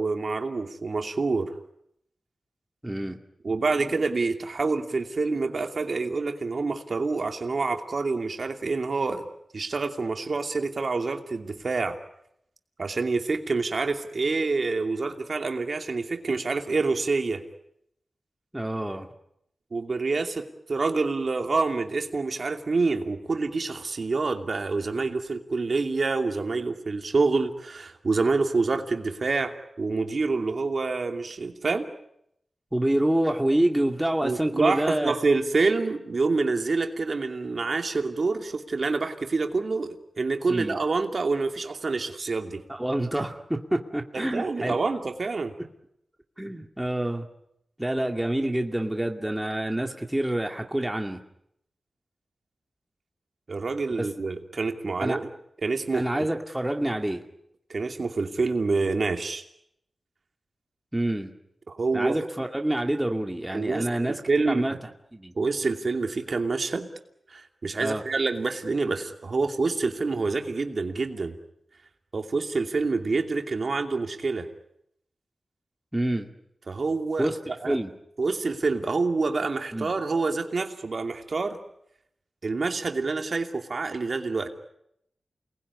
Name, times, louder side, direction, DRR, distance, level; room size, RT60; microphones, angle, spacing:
voice 1, 0.0-1.5 3.4-9.3 9.5-12.0 12.8-17.4 19.7-31.9 34.2-42.6 44.1-45.5 53.5-55.3 55.6-56.3 57.7-59.4 61.7-62.2 63.5-64.6 65.4-66.9 67.3-71.3 72.1-74.5 76.7-77.8 78.2-81.6 82.4-84.5, right 3 dB, 55° right, 5 dB, 2.7 m, -27 dB
voice 2, 2.8-3.2 18.5-19.1 32.7-35.1 40.5-40.8 42.7-44.8 46.4-47.3 47.8-51.2 54.0-54.1 55.0-55.2 55.9-57.2 60.9-61.3 61.9-64.2 64.5-64.7 65.1-65.3 67.8-68.0 75.9-76.3 77.2-77.4 77.7-77.9 79.7-79.9, right 1 dB, 10° right, 3 dB, 2.4 m, -27 dB
29.0 x 20.0 x 9.7 m, 0.78 s
wide cardioid pair, 80°, 0 cm